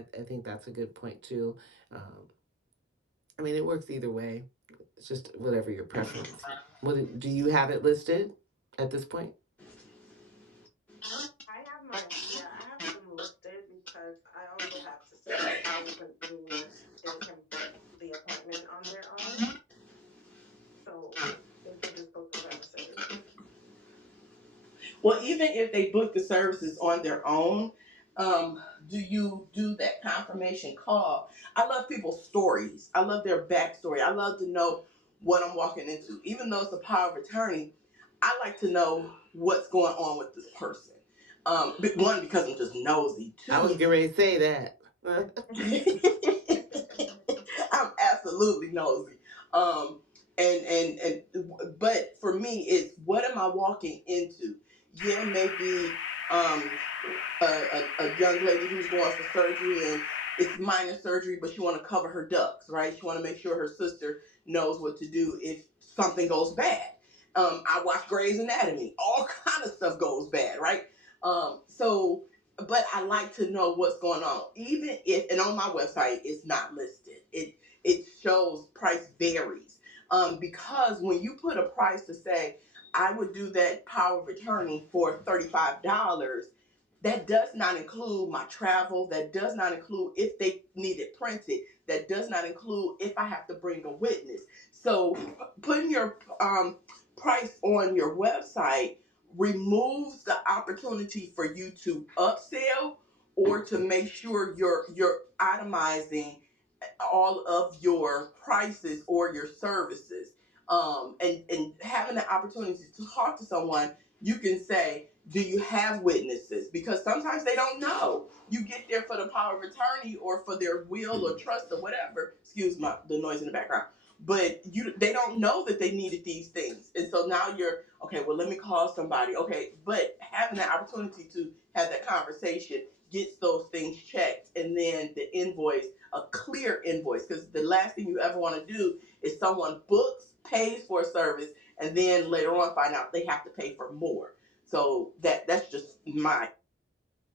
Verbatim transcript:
I think that's a good point too. Um, I mean, it works either way. It's just whatever your preference. What do you have it listed at this point? I have my yeah, I have them listed because I also have to say I wasn't doing this and can put the appointment on their own. So they can just book the services. Well, even if they book the services on their own, um, do you do that confirmation call? I love people's stories. I love their backstory. I love to know what I'm walking into. Even though it's a power of attorney, I like to know what's going on with this person. Um, one, because I'm just nosy. Two, I was getting ready to say that. I'm absolutely nosy. Um, and, and, and, but for me, it's what am I walking into? Yeah, maybe um, a, a, a young lady who's going for surgery and it's minor surgery, but she want to cover her ducks, right? She want to make sure her sister knows what to do if something goes bad. Um, I watch Grey's Anatomy. All kind of stuff goes bad, right? Um, so, but I like to know what's going on, even if, and on my website, it's not listed. It it shows price varies. Um, because when you put a price to say, I would do that power of attorney for thirty-five dollars, that does not include my travel. That does not include if they need it printed. That does not include if I have to bring a witness. So putting your um, price on your website removes the opportunity for you to upsell or to make sure you're you're itemizing all of your prices or your services. Um, and, and having the opportunity to talk to someone, you can say, do you have witnesses? Because sometimes they don't know. You get there for the power of attorney or for their will or trust or whatever. Excuse my the noise in the background. But you they don't know that they needed these things. And so now you're, okay, well, let me call somebody. Okay, but having the opportunity to have that conversation gets those things checked. And then the invoice, a clear invoice, because the last thing you ever want to do is someone books, pays for a service, and then later on find out they have to pay for more. So that that's just my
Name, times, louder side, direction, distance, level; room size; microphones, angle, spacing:
voice 1, 0.0-1.5 1.9-2.2 3.4-4.4 5.0-6.3 6.8-8.3 8.8-9.3 43.5-44.7 45.0-45.2, right 1 dB, 70° right, 0.6 m, -29 dB
voice 2, 5.9-6.6 9.7-9.8 11.0-11.3 11.9-12.4 12.8-12.9 13.2-13.3 14.6-14.7 15.3-15.9 16.5-16.6 17.5-17.7 18.3-18.4 19.2-19.5 20.3-20.4 21.2-21.3 22.3-22.4 23.0-23.2 24.8-34.8 35.2-37.7 38.2-40.8 41.2-43.7 45.5-46.6 47.3-50.0 50.4-54.5 54.9-55.9 56.3-60.1 60.4-64.2 64.5-65.6 65.9-66.9 67.3-70.9 71.2-72.2 72.6-77.5 77.8-86.4 87.0-91.6 91.9-98.9 99.3-102.9 103.4-106.4 106.8-110.3 110.7-113.9 114.2-122.3 122.5-123.9 124.2-131.5 131.7-132.8 133.1-138.9 139.2-140.2 140.4-141.5 141.8-144.3 144.7-146.5, left 1 dB, 10° left, 0.4 m, -29 dB
voice 3, 11.5-19.5 20.8-21.2 21.6-23.0 45.5-45.6 46.5-47.0, left 3 dB, 60° left, 1.3 m, -46 dB
sound 1, 55.0-60.6, left 7 dB, 75° left, 0.4 m, -35 dB
2.6 x 2.6 x 2.3 m
head